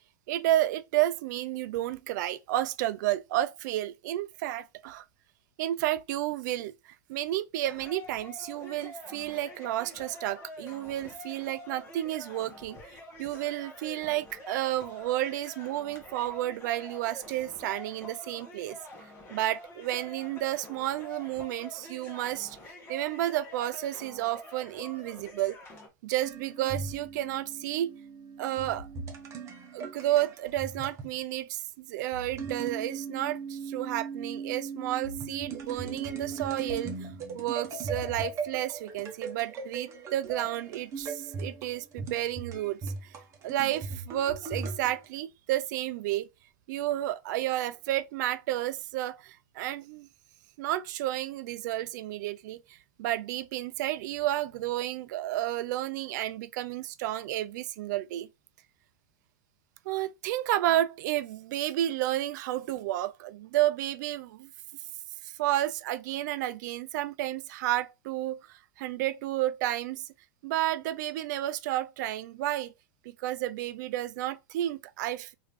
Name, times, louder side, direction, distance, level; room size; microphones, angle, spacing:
voice 1, 0.3-5.0 5.6-12.8 13.2-18.8 19.3-22.6 22.9-25.6 26.0-27.9 28.4-28.9 29.7-37.1 37.3-43.1 43.4-46.3 46.7-50.1 50.6-58.3 59.9-64.5 65.2-70.1 70.4-72.7 73.0-75.3, right 14 dB, 65° right, 0.4 m, -31 dB
sound 1, 7.6-25.9, left 1 dB, 25° left, 1.1 m, -47 dB
sound 2, 26.2-31.2 32.1-45.0, right 4 dB, 30° right, 0.9 m, -38 dB
3.1 x 2.6 x 3.2 m
supercardioid pair, 130°, 11 cm